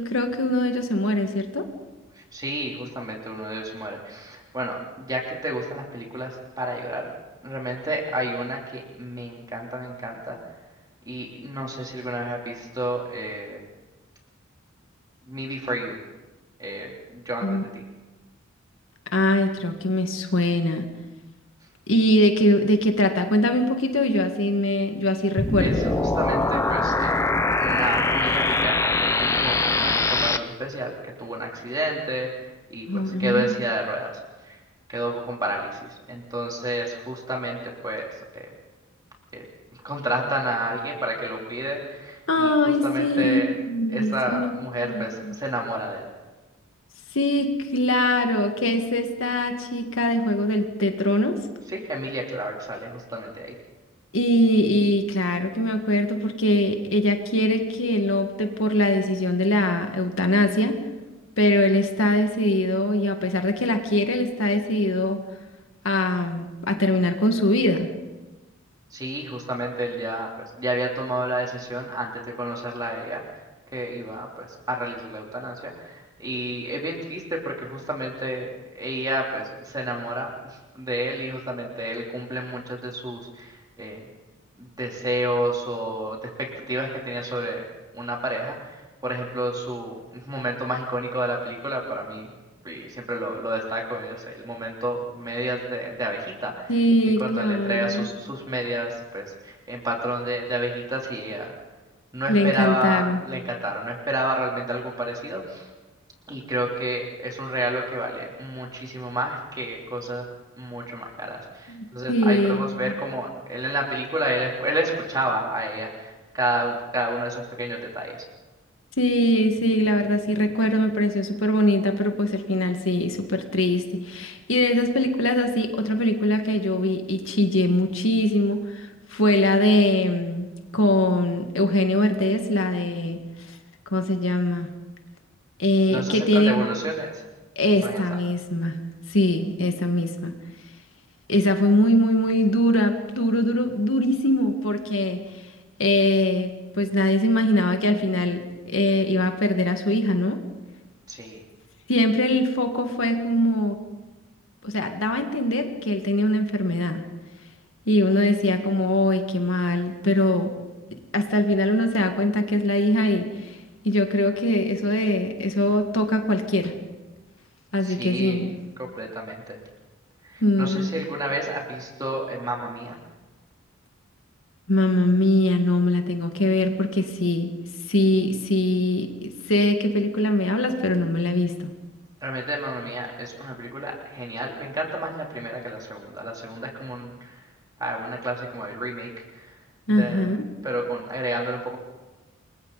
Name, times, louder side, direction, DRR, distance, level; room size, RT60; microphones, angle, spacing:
voice 1, 0.0-1.7 17.4-17.6 19.1-20.9 21.9-25.9 32.9-33.5 42.3-43.4 43.7-45.3 47.1-51.4 54.1-60.8 61.4-65.2 65.8-67.9 96.7-98.1 102.3-103.2 111.7-112.9 119.0-133.2 133.9-134.7 135.6-136.7 137.6-138.7 139.1-140.3 141.3-145.2 145.8-146.5 146.8-150.4 151.9-153.8 154.6-157.0 157.9-160.5 161.1-163.6 163.8-166.7 167.7-168.5 170.4-170.9 174.7-177.5 177.9-181.7 189.9-190.4, left 1 dB, 80° left, 5 dB, 1.9 m, -22 dB
voice 2, 2.2-7.1 7.4-10.4 11.1-13.6 15.3-16.0 16.6-17.5 17.7-17.8 25.6-27.2 27.6-34.6 34.9-38.4 39.3-39.5 39.8-43.5 43.9-46.1 51.7-53.5 68.9-73.4 73.7-84.0 84.6-87.6 87.9-92.3 92.6-96.7 97.2-101.5 102.1-105.7 106.3-110.3 110.6-118.2 135.9-137.2 137.8-138.2 151.1-151.4 167.8-169.6 170.2-173.0 182.2-187.4 187.8-189.6 189.9-191.8, right 1 dB, 20° right, 0 dB, 3.4 m, -30 dB
sound 1, 25.4-30.4, left 3 dB, 15° left, 0.6 m, -22 dB
28.5 x 22.0 x 4.1 m, 1.2 s
head